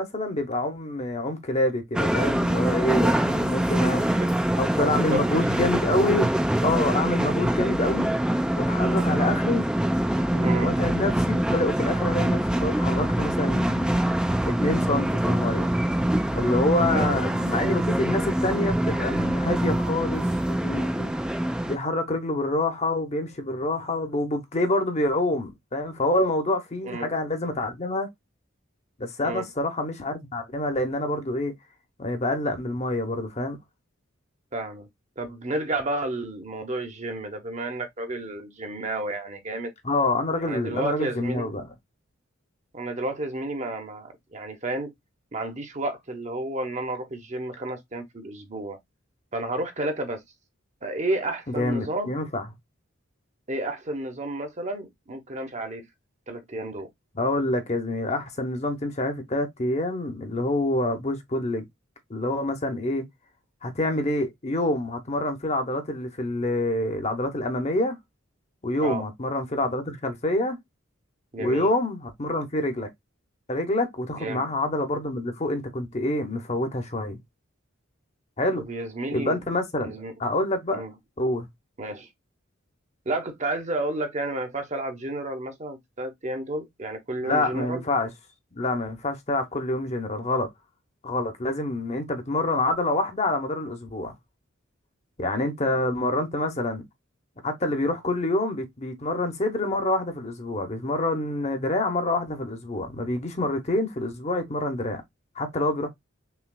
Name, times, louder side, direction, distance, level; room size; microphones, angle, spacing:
voice 1, 0.0-4.3 4.5-6.3 6.6-9.6 10.3-14.0 14.5-15.7 16.3-21.1 21.7-28.1 29.0-31.5 32.0-33.6 39.8-41.7 51.5-52.4 57.1-61.7 62.1-63.1 63.6-68.0 68.6-70.6 71.4-72.9 73.5-77.2 78.4-78.6 79.1-80.8 81.2-81.5 87.2-88.1 88.5-90.5 91.0-94.1 95.2-96.8 97.4-105.0 105.4-105.9, left 1 dB, 35° left, 0.9 m, -27 dB
sound 1, 1.9-21.8, right 1 dB, 5° right, 0.5 m, -24 dB
voice 2, 4.8-5.5 10.4-10.7 16.9-17.2 26.8-27.2 29.2-29.5 34.5-34.9 35.2-39.7 40.5-41.5 42.7-44.9 45.3-48.8 49.3-50.2 50.8-52.1 53.5-55.9 56.3-56.9 68.8-69.1 71.3-71.7 74.1-74.5 78.6-79.4 79.8-80.1 80.7-80.9 81.8-82.1 83.0-87.8 95.7-95.8, right 2 dB, 35° right, 1.0 m, -31 dB
5.8 x 3.1 x 2.2 m
head